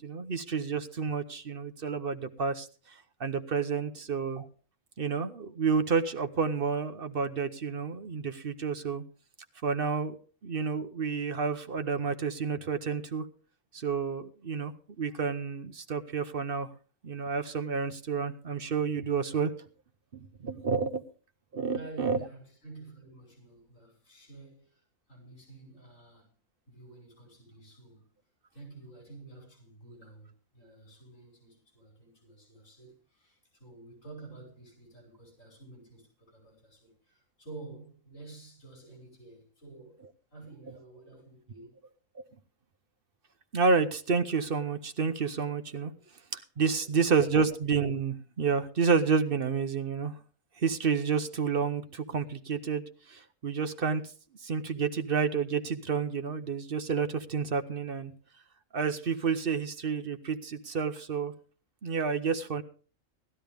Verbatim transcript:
You know, history is just too much. You know, it's all about the past and the present. So, you know, we will touch upon more about that, you know, in the future. So, for now, you know, we have other matters, you know, to attend to. So, you know, we can stop here for now. You know, I have some errands to run. I'm sure you do as well. Uh, yeah, thank you very much. You know, we have shared amazing uh, view when it comes to this. So, thank you. I think we have to go now. There are so many things to attend to, as you have said. So, we talk about this later because there are so many things to talk about as well. So, let's just end it here. So, have a uh, wonderful day. All right. Thank you so much. Thank you so much. You know, this this has just been yeah, this has just been amazing. You know, history is just too long, too complicated. We just can't seem to get it right or get it wrong. You know, there's just a lot of things happening, and as people say, history repeats itself. So yeah, I guess for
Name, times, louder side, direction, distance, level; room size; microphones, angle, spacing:
voice 1, 0.0-4.5 5.0-9.0 9.6-10.1 10.4-13.3 13.7-16.7 17.0-19.5 20.1-21.0 21.5-22.2 42.2-42.3 43.5-45.9 46.3-50.2 50.6-54.0 54.4-58.1 58.7-61.3 61.8-62.6, right 5 dB, 45° right, 1.0 m, -30 dB
voice 2, 21.7-26.3 26.7-28.1 28.5-40.0 40.3-41.8 46.7-47.5, right 3 dB, 65° left, 6.1 m, -50 dB
18.0 x 12.5 x 3.5 m
omnidirectional pair, 1.4 m